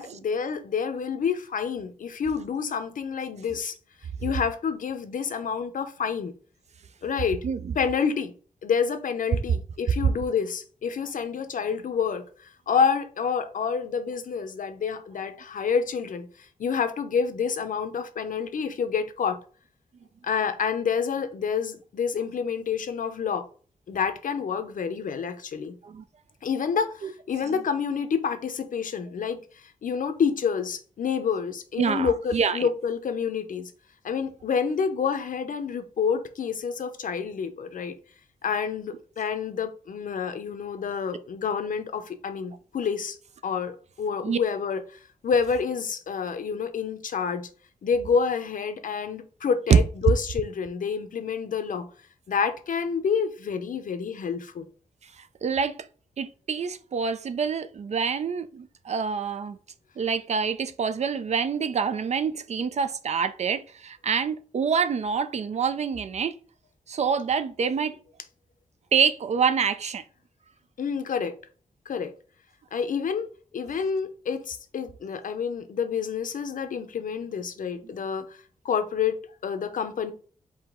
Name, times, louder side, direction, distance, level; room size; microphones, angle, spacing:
voice 1, 0.0-3.7 4.2-6.3 7.0-7.4 7.8-8.3 8.6-12.3 12.7-16.3 16.6-19.4 20.2-23.4 23.9-25.7 26.4-29.4 29.8-33.7 34.0-38.0 38.4-43.2 43.4-47.5 47.8-51.9 52.3-54.7 70.8-71.3 71.9-72.1 72.7-73.3 73.5-78.4 78.6-79.2 79.4-80.1, left 6 dB, 75° left, 0.7 m, -28 dB
voice 2, 7.4-7.8 25.8-26.0 27.0-27.1 27.5-27.6 31.8-32.7 44.2-44.4 49.7-49.8 55.2-55.7 56.2-59.6 60.0-66.3 66.9-68.0 68.9-70.0, right 6 dB, 55° right, 0.4 m, -26 dB
4.9 x 2.9 x 3.6 m
wide cardioid pair, 165°, 14 cm